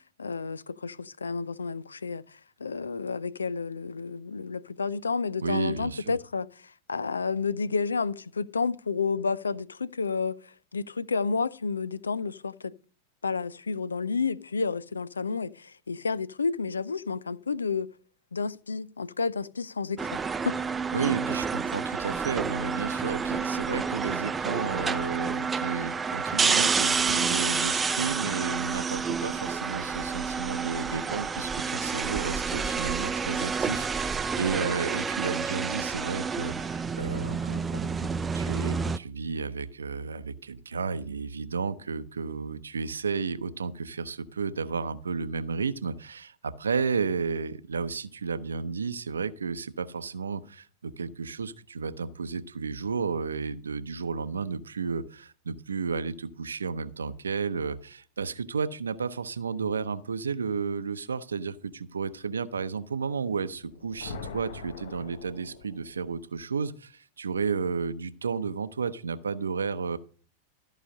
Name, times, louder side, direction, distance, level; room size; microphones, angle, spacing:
voice 1, 0.2-12.7 13.2-17.9 18.3-20.2 20.4-20.6, left 4 dB, 85° left, 0.4 m, -31 dB
voice 2, 5.4-6.2 20.9-70.0, right 5 dB, 80° right, 0.7 m, -32 dB
sound 1, 20.0-39.0, right 5 dB, 15° right, 0.5 m, -29 dB
sound 2, 63.5-66.2, left 5 dB, 70° left, 1.1 m, -43 dB
14.0 x 4.9 x 6.4 m
hypercardioid pair, 95°, 0 cm